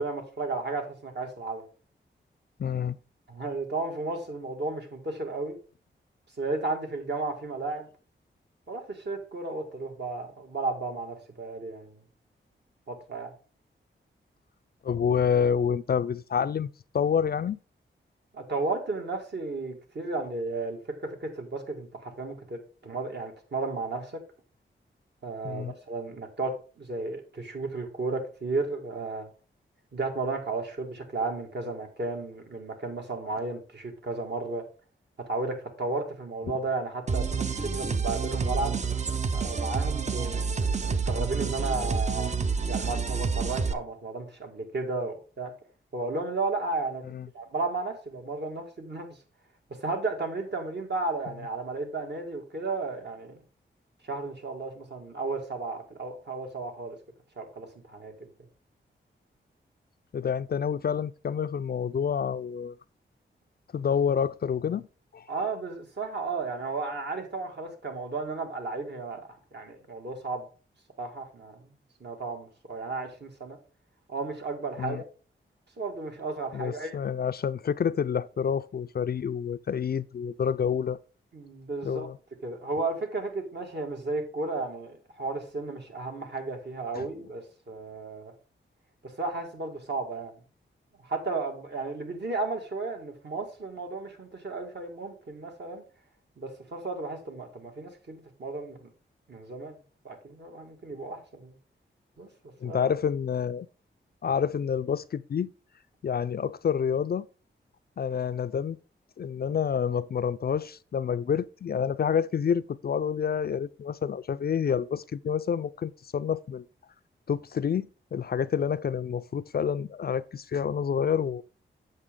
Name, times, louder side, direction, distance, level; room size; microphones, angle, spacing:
voice 1, 0.0-1.6 3.3-5.6 6.4-7.9 8.7-12.0 12.9-13.3 18.3-24.1 25.2-29.3 29.9-34.6 35.3-38.8 39.3-42.3 42.7-45.5 45.9-47.0 47.3-49.2 49.8-53.4 54.0-57.0 57.4-58.3 65.3-69.2 69.5-70.4 71.0-71.6 72.0-73.6 74.1-75.0 75.8-77.0 81.3-82.1 82.4-88.3 89.0-90.3 91.0-95.8 96.4-98.9 99.3-99.8 100.0-101.5 102.2-102.3 102.6-102.9, right 3 dB, 60° right, 2.2 m, -33 dB
voice 2, 2.6-3.0 14.8-16.7 16.9-17.6 25.4-25.7 47.1-47.3 60.1-62.8 63.7-64.9 65.1-65.3 74.8-75.0 76.5-81.0 81.8-82.2 86.9-87.1 102.6-103.7 104.2-105.5 106.0-107.3 108.0-108.8 109.2-116.6 117.3-121.4, left 7 dB, 50° left, 0.4 m, -28 dB
sound 1, 37.1-43.7, right 5 dB, 35° right, 0.7 m, -28 dB
8.0 x 6.5 x 3.7 m
wide cardioid pair, 80°, 20 cm